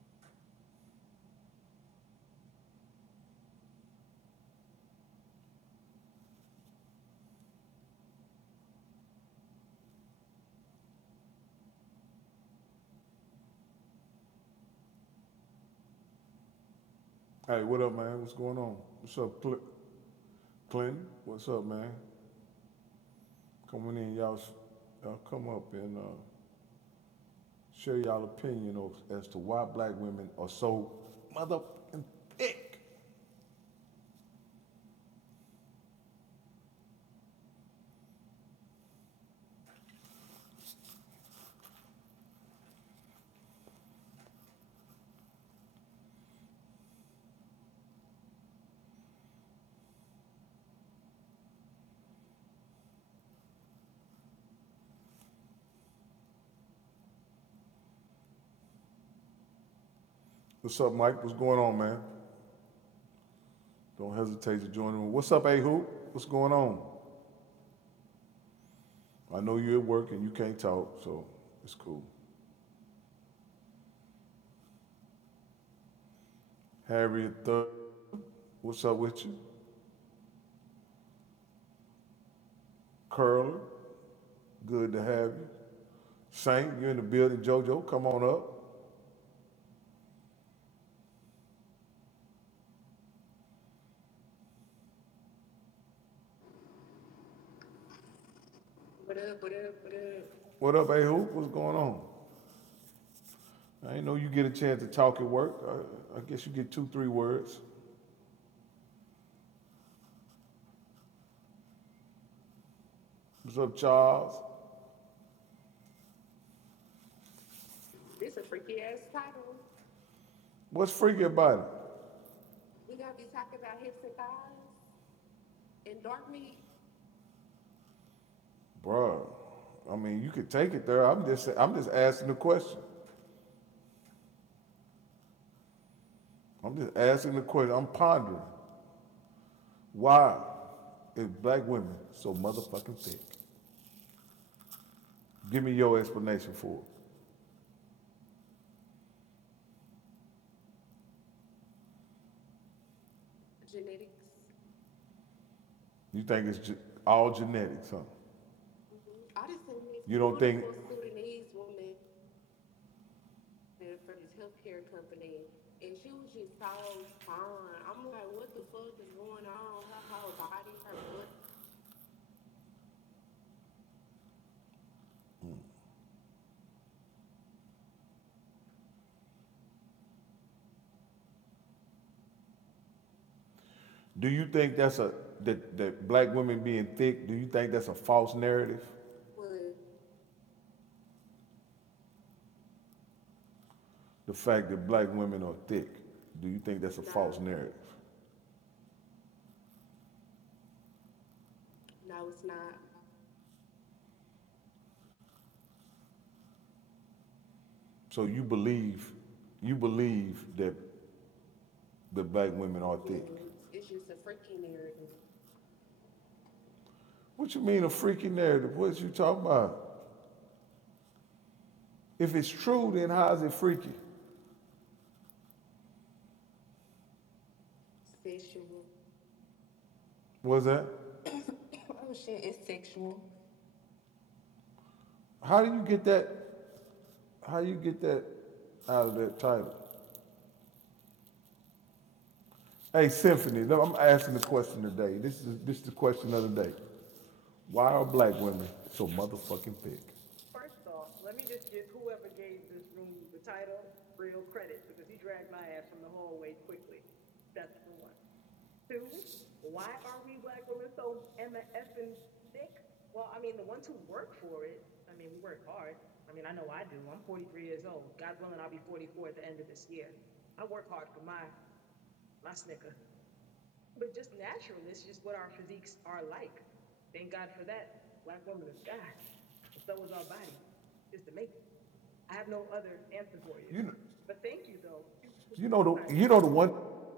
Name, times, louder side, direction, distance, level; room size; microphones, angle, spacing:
voice 1, 17.5-18.8 19.2-19.6 20.7-22.0 23.7-24.5 25.0-26.2 27.8-30.9 31.3-31.6 31.9-32.0 32.4-32.5 60.6-62.0 64.0-65.9 66.1-66.8 69.3-71.2 71.9-72.0 76.9-77.7 78.1-78.2 78.6-79.4 83.1-83.6 84.6-85.5 86.3-88.4 100.6-102.0 103.8-107.4 113.4-114.3 120.7-121.7 128.8-129.3 129.9-132.7 136.6-138.4 139.9-140.4 141.2-143.2 145.4-146.8 156.1-156.7 157.1-158.1 160.1-160.6 170.9-171.3 175.4-175.6 184.2-185.1 185.4-188.8 194.3-195.9 196.3-197.7 208.1-209.1 209.6-210.8 212.1-213.2 217.4-219.7 222.2-223.9 230.4-230.9 235.4-236.3 237.4-238.2 238.9-239.7 242.9-246.7 247.7-250.0 283.7-283.9 285.6-286.7, right 7 dB, 40° right, 0.5 m, -30 dB
voice 2, 96.4-98.1 98.8-100.4 117.9-119.9 122.7-124.8 125.8-126.6 153.6-154.1 158.9-162.0 163.8-165.4 165.8-171.3 189.4-189.8 196.6-197.4 201.6-203.0 212.9-217.4 228.1-228.9 231.2-233.2, left 9 dB, 55° left, 0.7 m, -46 dB
voice 3, 250.5-253.9 254.2-257.0 257.5-258.1 258.9-259.2 259.6-262.2 262.5-262.7 263.1-264.8 265.1-266.0 266.3-270.1 270.6-271.5 272.4-272.9 274.0-276.5 277.1-277.9 278.2-279.1 279.9-280.6 281.1-281.5 282.3-283.8 284.3-285.6 285.9-286.1, right 6 dB, 65° right, 0.8 m, -46 dB
23.5 x 22.5 x 2.6 m
cardioid pair, 110°, 17 cm